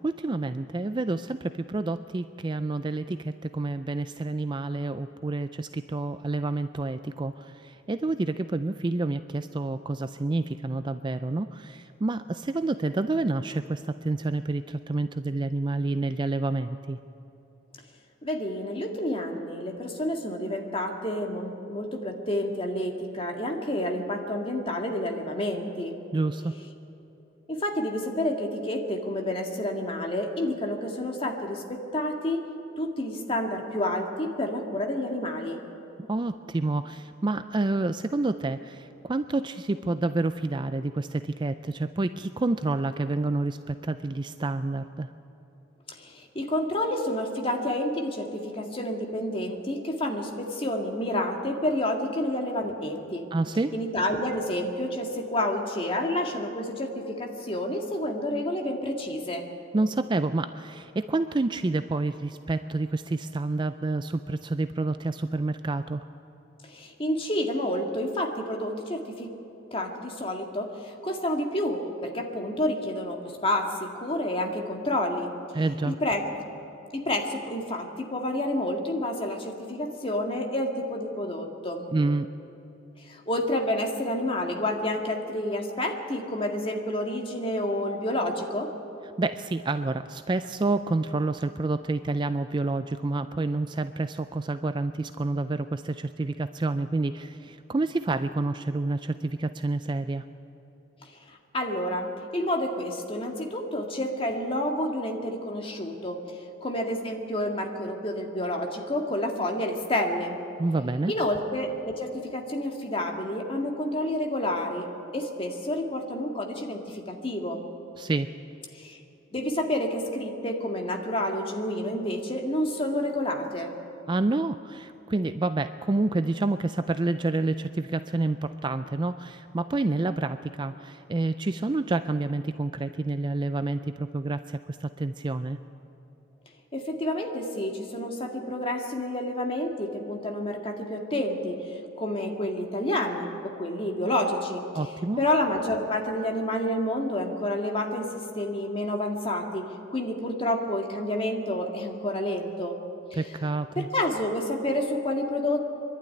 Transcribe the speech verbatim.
Ultimamente vedo sempre più prodotti che hanno delle etichette come benessere animale oppure c'è scritto allevamento etico e devo dire che poi mio figlio mi ha chiesto cosa significano davvero, no? Ma secondo te da dove nasce questa attenzione per il trattamento degli animali negli allevamenti? Vedi, negli ultimi anni le persone sono diventate mo- molto più attente all'etica e anche all'impatto ambientale degli allevamenti. Giusto? Infatti devi sapere che etichette come benessere animale indicano che sono stati rispettati tutti gli standard più alti per la cura degli animali. Ottimo, ma eh, secondo te quanto ci si può davvero fidare di queste etichette? Cioè poi chi controlla che vengano rispettati gli standard? I controlli sono affidati a enti di certificazione indipendenti che fanno ispezioni mirate e periodiche negli allevamenti. Ah In sì? Italia, ad esempio, C S Q A o I C E A rilasciano queste certificazioni seguendo regole ben precise. Non sapevo, ma e quanto incide poi il rispetto di questi standard eh, sul prezzo dei prodotti al supermercato? Incide molto, infatti i prodotti certificati di solito costano di più perché appunto richiedono più spazi, cure e anche controlli. Eh già, Il, pre- il prezzo infatti può variare molto in base alla certificazione e al tipo di prodotto. mh, Oltre al benessere animale, guardi anche altri aspetti come ad esempio l'origine o il biologico? beh sì, allora spesso controllo se il prodotto è italiano o biologico, ma poi non sempre so cosa garantiscono davvero queste certificazioni, quindi come si fa a riconoscere una certificazione seria? Allora, il modo è questo. Innanzitutto cerca il logo di un ente riconosciuto, come ad esempio il marco europeo del biologico con la foglia e le stelle. Va bene? Inoltre, le certificazioni affidabili hanno controlli regolari e spesso riportano un codice identificativo. Sì. Devi sapere che scritte come naturale o genuino invece non sono regolate. Ah no? Quindi vabbè, comunque diciamo che saper leggere le certificazioni è importante, no, ma poi nella pratica, ehm, ci sono già cambiamenti concreti negli allevamenti proprio grazie a questa attenzione? Effettivamente sì, ci sono stati progressi negli allevamenti che puntano a mercati più attenti, come quelli italiani o quelli biologici, Ottimo. però la maggior parte degli animali nel mondo è ancora allevata in sistemi meno avanzati, quindi purtroppo il cambiamento è ancora lento. Per Peccato. caso vuoi sapere su quali prodotti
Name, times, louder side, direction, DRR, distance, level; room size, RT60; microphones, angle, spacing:
voice 1, 0.0-17.0 26.1-26.6 36.1-45.1 53.3-53.7 59.7-66.0 75.5-76.0 81.9-82.3 89.2-100.2 110.6-111.1 118.0-118.3 124.1-135.6 144.7-145.2 153.1-153.9, right 2 dB, 25° right, 11 dB, 0.4 m, -28 dB
voice 2, 18.2-26.0 27.5-32.4 32.8-35.6 45.9-53.3 53.7-59.5 66.6-69.3 69.7-75.3 75.9-76.2 76.9-81.8 83.0-88.7 101.0-106.2 106.6-110.4 111.1-114.9 115.1-117.6 118.7-119.0 119.3-123.7 136.7-144.7 145.2-152.8 153.1-153.2 153.8-155.6, left 1 dB, 25° left, 2 dB, 1.9 m, -29 dB
25.0 x 11.5 x 9.7 m, 3.0 s
head